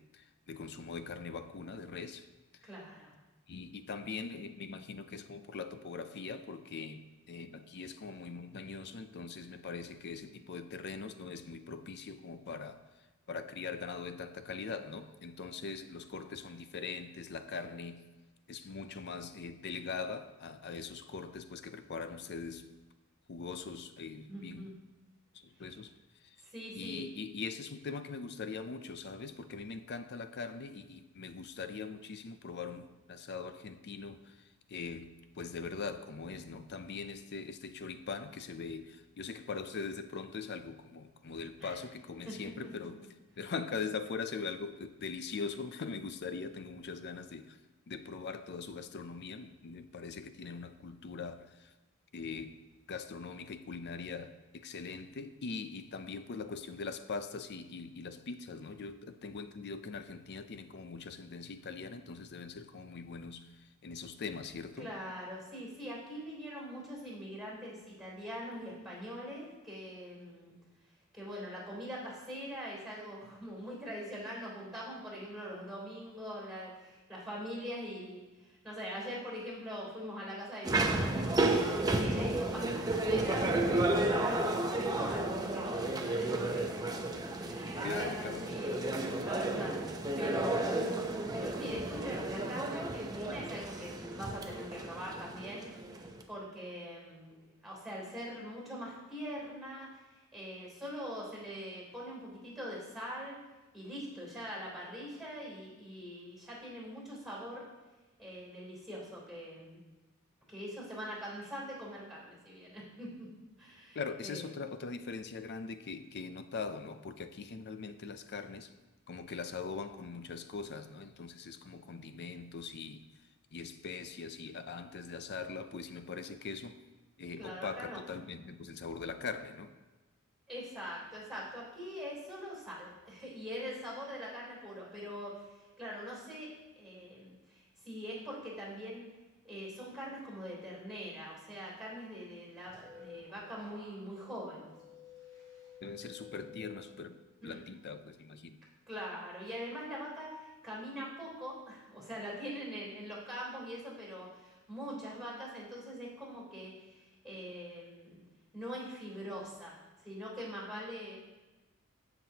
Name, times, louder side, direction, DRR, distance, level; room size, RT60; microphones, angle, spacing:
voice 1, 0.0-2.3 3.5-12.8 13.3-18.0 18.5-22.7 23.3-24.7 25.3-25.9 26.2-26.4 26.7-43.0 43.4-47.6 47.9-51.7 52.1-52.6 52.9-64.9 87.8-88.4 113.9-118.7 119.1-123.1 123.5-126.8 127.2-129.7 145.8-148.6, left 5 dB, 50° left, 11 dB, 0.5 m, -42 dB
voice 2, 2.6-3.1 16.2-16.3 24.3-24.7 26.4-27.0 41.6-41.7 42.2-42.7 64.8-70.5 71.1-103.4 103.7-107.6 108.2-109.8 110.5-113.3 113.6-114.5 127.4-128.0 130.5-139.0 139.4-144.7 147.4-147.6 148.9-158.2 158.5-161.2, equal, ahead, -4 dB, 3.3 m, -43 dB
sound 1, 80.6-96.2, right 2 dB, 20° right, 0.7 m, -32 dB
sound 2, 142.3-147.3 147.7-148.1, left 8 dB, 15° left, 2.6 m, -54 dB
15.0 x 5.9 x 2.9 m, 1.1 s
head